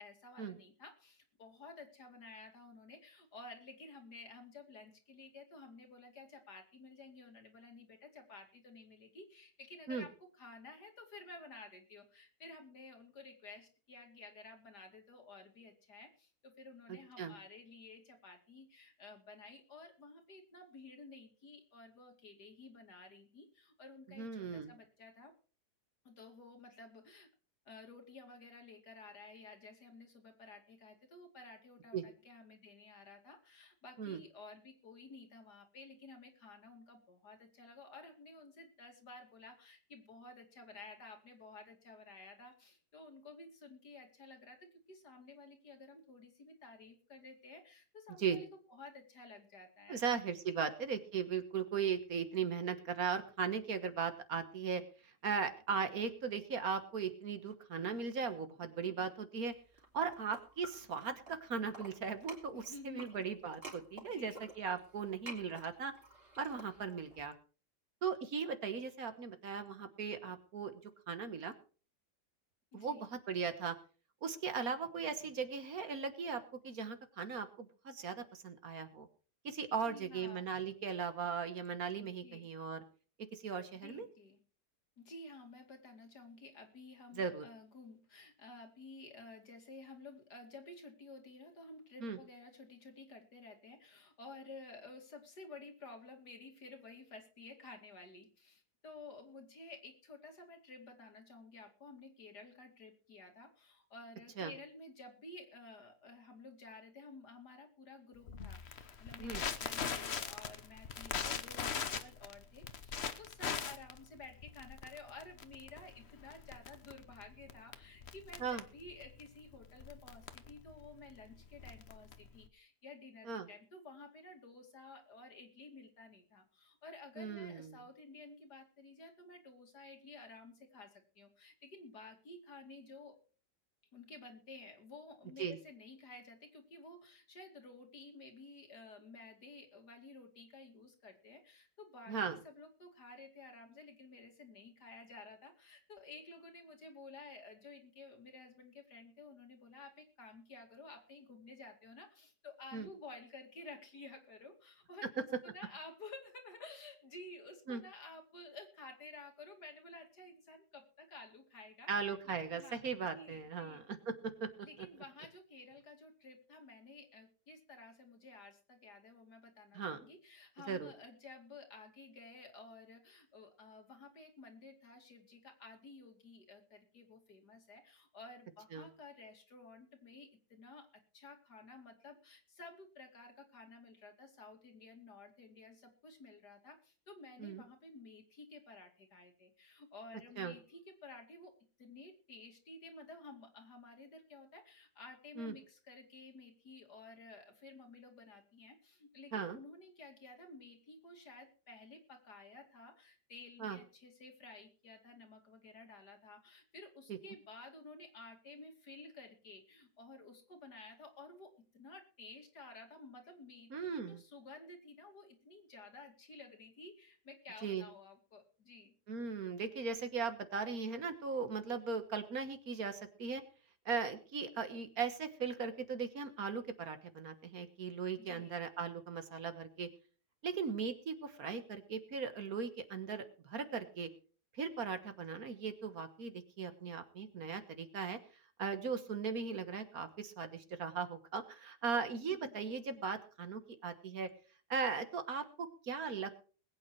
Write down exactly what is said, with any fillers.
ऐसा वाला हुँ। नहीं था। बहुत अच्छा बनाया था उन्होंने और लेकिन हमने हम जब लंच के लिए गए तो हमने बोला क्या चपाती मिल जाएँगी? उन्होंने बोला नहीं बेटा चपाती तो नहीं मिलेगी, लेकिन अगर हुँ। आपको खाना है तो फिर मैं बना देती हूँ। फिर हमने उनको रिक्वेस्ट किया कि अगर आप बना दें तो और भी अच्छा है। तो फिर उन्होंने अच्छा। हमारे लिए चपाती अ, बनाई और वहाँ पे इतना भीड़ नहीं थी और वो अकेले ही बना रही थी और उनका एक छोटा-सा हुँ। बच्चा था। तो वो मतलब अ, रोटियाँ वग़ैरह लेकर आ रहा है या जैसे हमने सुबह पराठे खाए थे, तो वो पराठे उठा-उठा जी। के हमें देने आ रहा था। हुँ। बाकी और भी कोई नहीं था वहाँ पे, लेकिन हमें खाना उनका बहुत अच्छा लगा और हमने उनसे दस बार बोला कि बहुत अच्छा बनाया था, आपने बहुत अच्छा बनाया था। तो उनको भी सुन के अच्छा लग रहा था क्योंकि सामने वाले की अगर हम थोड़ी-सी भी तारीफ़ कर देते हैं, तो सामने जी। वाले को बहुत अच्छा लग जाता है। ज़ाहिर-सी बात है तो देखिए बिल्कुल कोई एक इतनी मेहनत कर रहा है और खाने की अगर बात आती है अ, आ एक तो देखिए आपको इतनी दूर खाना मिल जाए वो बहुत बड़ी बात होती है और आपके स्वाद का खाना मिल जाए वो तो उससे भी बड़ी बात होती है जैसा कि आपको नहीं मिल रहा था पर वहाँ पर मिल गया। तो ये बताइए जैसे आपने बताया वहाँ पे आपको जो खाना मिला वो जी। बहुत बढ़िया था। उसके अलावा कोई ऐसी जगह है लगी आपको कि जहाँ का खाना आपको बहुत ज़्यादा पसंद आया हो? किसी और जी, जगह हाँ। मनाली के अलावा या मनाली में ही जी। कहीं और या किसी और शहर जी, में? जी। जी हाँ, मैं बताना चाहूँगी अभी हम ज़रूर। अ, घूम अ, अभी अ, जैसे हम लोग अ, जब भी छुट्टी होती है ना तो हम ट्रिप हुँ। वग़ैरह छोटी-छोटी करते रहते हैं और अ, सबसे बड़ी प्रॉब्लम मेरी फिर वही फँसती है खाने वाली। तो मुझे एक छोटा-सा मैं ट्रिप बताना चाहूँगी आपको, हमने केरल का ट्रिप किया था और अच्छा। केरल में जब भी अ अ, हम लोग जा रहे थे हम हमारा पूरा ग्रुप था। मतलब मेरे हुँ। हस्बैंड थे और मैं थी और दो कपल और थे। तो सब आराम से बैठ के खाना खा रहे हैं और मेरा इतना ज़्यादा दुर्भाग्य था कि मैं हाँ। जब भी अ, किसी होटल में पहुँचती थी तो वो मैं लंच के टाइम पहुँचती थी या डिनर के हाँ। टाइम, तो वहाँ पे ना डोसा और इडली मिलता नहीं था। और अगर मैं हुँ। साउथ इंडियन की बात करी जाए तो मैं डोसा, इडली आराम से खा सकती हूँ। लेकिन बाकी खाने जो उनके बनते हैं, वो मेरे जी। से नहीं खाए जाते क्योंकि वो शायद रोटी में भी अ, मैदे वाली रोटी का यूज़ करते हैं। तो बाकी हाँ। सब लोग तो खा रहे थे आराम से लेकिन मेरे से नहीं खाया जा रहा था। तो एक लोगों ने मुझे बोला अ, जो इनके मेरे हस्बैंड के फ्रेंड थे उन्होंने बोला, "आप एक काम किया करो, आप कहीं घूमने जाते हो ना, तो हुँ। आलू बॉयल करके रख लिया करो और उसको ना आप" जी, "उसको हुँ। ना आप अ, खाते रहा करो।" मैंने बोला, "अच्छा इंसान कब तक आलू खाएगा?" आलू खाएगा, हाँ, सही बात है। जी, जी। हाँ। लेकिन वहाँ जो केरल का जो ट्रिप था मैंने अ, किस तरह से मुझे आज तक याद है वो मैं बताना हाँ, चाहूँगी। हम ज़रूर। अ, जब आगे गए और अ अ, वहाँ पे एक मंदिर था शिव जी का आदियोगी अ, करके वो फ़ेमस है और अच्छा। वहाँ का रेस्टोरेंट में इतना अच्छा खाना मतलब सब प्रकार का खाना मिल रहा था, साउथ इंडियन, नॉर्थ इंडियन सब कुछ मिल रहा था। तो मैंने हुँ। वहाँ पे मेथी के पराठे खाए थे और अच्छा। मेथी के पराठे वो इतने टेस्टी थे मतलब हम हमारे इधर क्या होता है आटे में हुँ। मिक्स करके मेथी और फिर मम्मी लोग बनाती हैं। लेकिन हाँ। उन्होंने क्या किया था मेथी को शायद पहले पकाया था, तेल में हाँ। अच्छे से फ्राई किया था, नमक वग़ैरह डाला था। फिर ठीक उसके है। बाद उन्होंने आटे में फ़िल करके और उसको बनाया था और वो इतना टेस्ट आ रहा था मतलब मेथी की जो हुँ। सुगंध थी ना वो इतनी ज़्यादा अच्छी लग रही थी, मैं क्या जी। बताऊँ आपको। जी। हुँ, देखिए जैसा कि आप बता रही हैं ना तो मतलब कल्पना ही की जा सकती है अ, कि अ, इ ऐसे फ़िल करके तो देखिए हम आलू के पराठे बनाते हैं कि लोई के जी। अंदर आलू का मसाला भर के, लेकिन मेथी को फ्राई करके फिर लोई के अंदर भर कर के फिर पराठा बनाना ये तो वाक़ई देखिए अपने आप में एक नया तरीका है अ, जो सुनने में ही लग रहा है काफ़ी स्वादिष्ट रहा होगा। अ, ये बताइए जब बात खानों की आती है अ, तो आपको क्या लग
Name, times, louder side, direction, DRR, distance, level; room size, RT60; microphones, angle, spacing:
voice 1, 0.0-25.3 26.0-27.3 27.7-50.0 50.5-50.7 62.5-63.2 64.0-64.5 72.7-73.0 79.8-80.5 82.0-82.5 83.8-84.4 85.0-133.2 133.9-161.9 162.2-162.8 163.1-163.8 164.6-191.5 191.8-213.7 214.1-218.9 228.2-228.6 242.3-242.6, left 3 dB, 70° left, 4 dB, 3.1 m, -54 dB
voice 2, 16.9-17.3 24.2-24.7 31.9-32.0 34.0-34.2 48.2-48.4 49.9-54.8 55.2-59.5 59.9-65.9 66.4-67.3 68.0-70.8 71.1-71.5 72.7-73.8 74.2-79.1 79.4-82.8 83.3-84.1 87.1-87.5 92.0-92.2 104.4-104.5 109.2-109.4 118.4-118.6 123.3-123.5 127.2-127.8 135.4-135.6 142.1-142.4 152.7-152.9 157.7-157.8 161.9-164.7 169.7-170.0 170.7-170.9 178.7-178.9 187.4-187.6 190.4-190.5 195.4-195.5 199.3-199.6 203.6-203.8 207.1-207.2 213.7-214.2 217.6-217.8 219.1-223.4 223.9-229.9 230.4-234.1 234.5-238.2 238.6-244.3 244.7-246.4, right 6 dB, 60° right, 10 dB, 1.7 m, -38 dB
sound 1, 59.7-61.3 61.6-67.2, right 2 dB, 35° right, 3.9 m, -51 dB
Crackle, 108.3-122.5, left 6 dB, 45° left, 1.1 m, -41 dB
20.5 x 8.9 x 4.6 m, 0.38 s
omnidirectional pair, 1.8 m